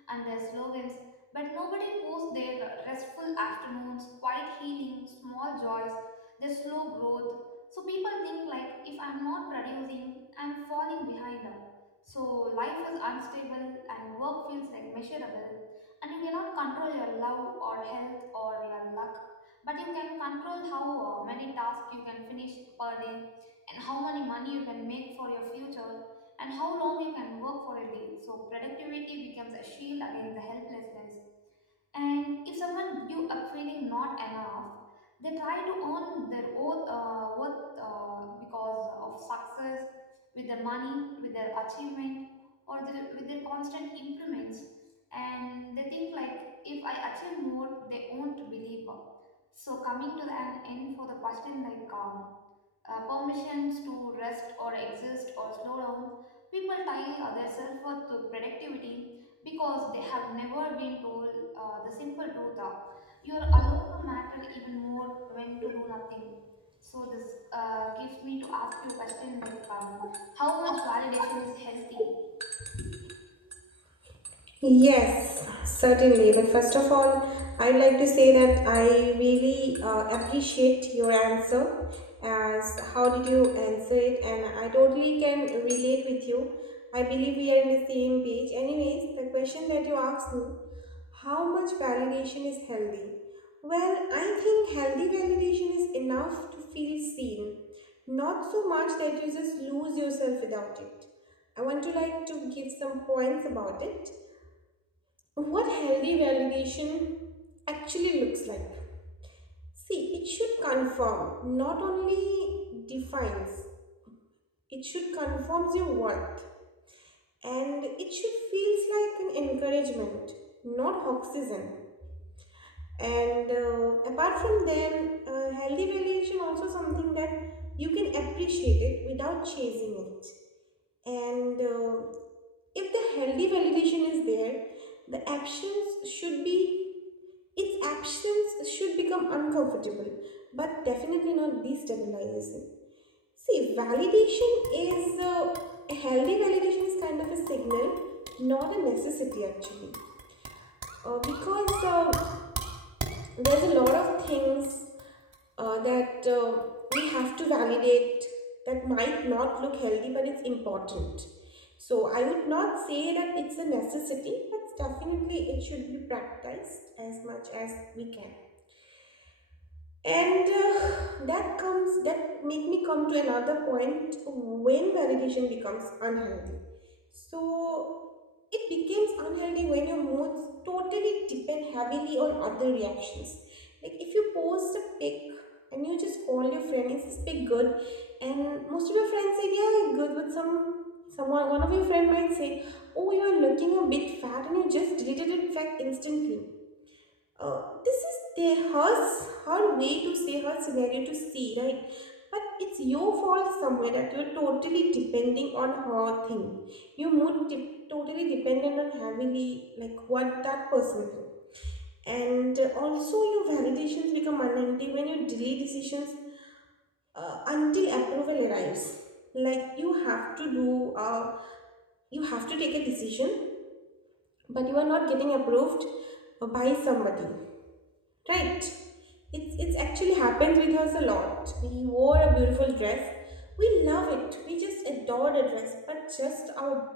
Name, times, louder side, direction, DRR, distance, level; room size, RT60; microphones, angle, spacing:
voice 1, 0.1-1.0 1.3-6.1 6.4-7.4 7.7-11.7 12.1-15.6 16.0-19.2 19.6-23.3 23.7-26.0 26.4-31.2 31.9-34.8 35.2-39.9 40.3-42.3 42.7-44.6 45.1-49.0 49.6-52.3 52.8-56.2 56.5-59.2 59.4-62.8 63.2-66.4 66.8-70.1 70.4-72.1 72.7-72.9, left 1 dB, 55° left, 2 dB, 6.5 m, -35 dB
sound 1, 67.9-68.1 68.4-69.9 70.1-71.8 72.4-73.2 73.5-79.1 79.3-79.5 79.7-81.2 81.5-81.6 81.9-82.1 82.8-83.6 85.5-85.9, right 1 dB, 35° right, 4.1 m, -42 dB
voice 2, 74.6-90.6 91.1-93.1 93.6-96.4 96.7-97.5 98.1-100.9 101.6-104.0 105.4-107.2 107.7-108.8 109.9-113.5 114.7-116.3 117.4-120.3 120.6-121.7 122.5-122.7 123.0-127.4 127.8-130.3 131.1-132.1 132.7-137.0 137.6-140.2 140.5-142.7 143.5-145.6 145.9-148.1 148.4-150.0 150.6-150.7 151.0-152.3 153.4-154.8 155.1-155.2 155.6-158.3 158.7-161.1 161.5-166.7 167.0-168.3 170.0-176.5 177.3-177.9 178.5-185.4 185.7-190.7 191.2-196.5 197.4-211.3 211.5-211.8 212.1-216.5 217.1-219.0 219.3-221.6 222.1-223.6 224.5-227.4 228.3-228.8 229.3-236.8, equal, 10° right, 2 dB, 6.1 m, -28 dB
Stainless Steel Bottle with Water Percussion Improv, 144.0-145.3 145.5-148.7 149.0-149.1 149.3-151.0 151.2-155.0 155.3-155.4 155.7-155.8 156.3-156.4 156.6-156.7 156.9-157.2, right 2 dB, 85° right, 3.5 m, -36 dB
29.5 x 23.5 x 5.8 m, 1.2 s
wide cardioid pair, 50°, 44 cm